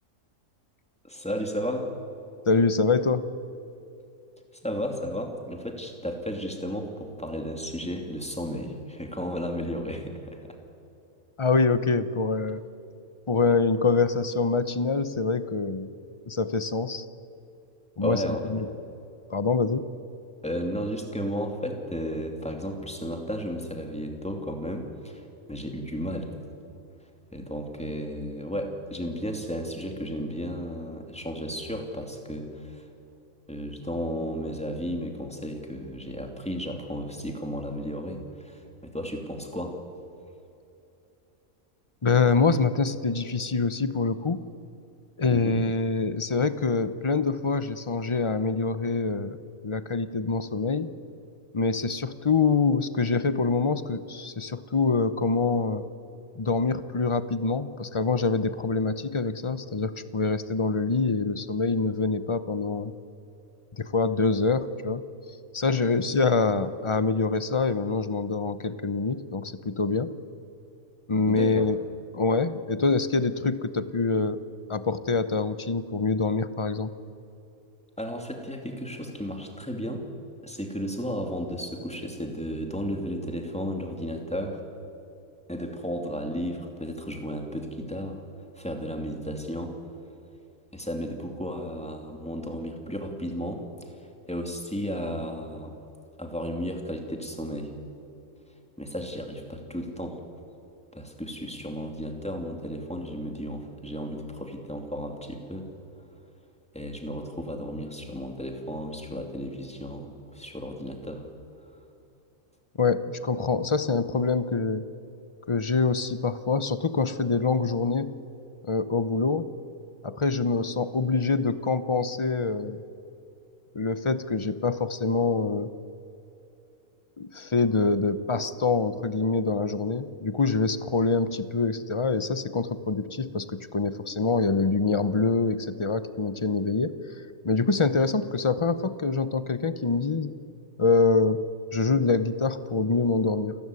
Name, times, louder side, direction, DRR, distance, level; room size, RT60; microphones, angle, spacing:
voice 1, 1.0-1.9 4.6-10.4 18.0-18.7 20.4-26.3 27.3-32.9 33.5-39.8 45.3-45.6 71.3-71.5 78.0-80.1 80.4-84.6 85.5-88.2 88.6-89.8 90.7-94.0 94.3-95.7 96.2-97.7 98.8-100.2 100.9-105.7 106.7-111.2, equal, 5° left, 3 dB, 2.6 m, -33 dB
voice 2, 2.5-3.3 11.4-12.6 13.3-15.9 16.3-17.0 18.0-18.2 18.5-18.7 19.3-19.9 42.0-44.4 45.2-49.4 49.6-50.9 51.5-55.8 56.4-62.9 63.8-65.0 65.5-70.1 71.1-71.8 72.1-74.4 74.7-76.9 112.8-114.9 115.5-118.1 118.7-119.5 120.0-122.8 123.7-125.7 127.2-136.9 137.4-140.3 140.8-141.4 141.7-143.6, left 4 dB, 30° left, 13 dB, 0.6 m, -25 dB
28.5 x 14.5 x 9.7 m, 2.8 s
omnidirectional pair, 1.5 m